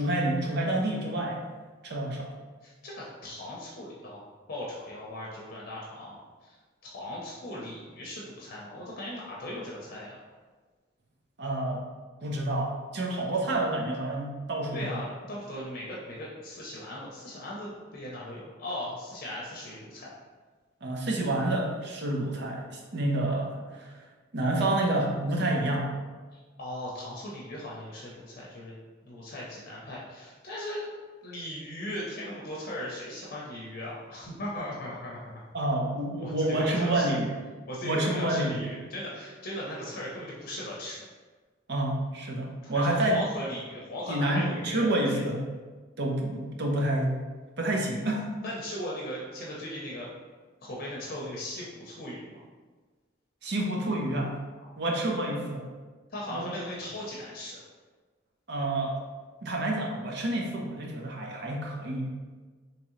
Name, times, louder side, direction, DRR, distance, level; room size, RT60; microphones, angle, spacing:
voice 1, 0.0-1.4 1.8-2.3 11.4-11.8 12.2-15.0 20.8-24.0 24.3-25.9 35.5-37.4 37.8-38.6 41.7-43.2 44.1-45.4 46.0-47.1 47.6-48.3 53.4-54.4 54.8-55.7 56.3-56.5 58.5-59.0 59.4-62.1, right 1 dB, 60° right, 0 dB, 0.6 m, -28 dB
voice 2, 2.6-6.6 6.9-10.2 14.7-20.1 26.6-28.7 29.0-30.9 31.2-35.4 36.2-37.1 37.7-41.1 42.6-45.2 48.4-50.1 50.6-52.4 56.1-57.6, left 1 dB, 50° left, -4 dB, 0.6 m, -38 dB
3.6 x 2.9 x 3.0 m, 1.4 s
head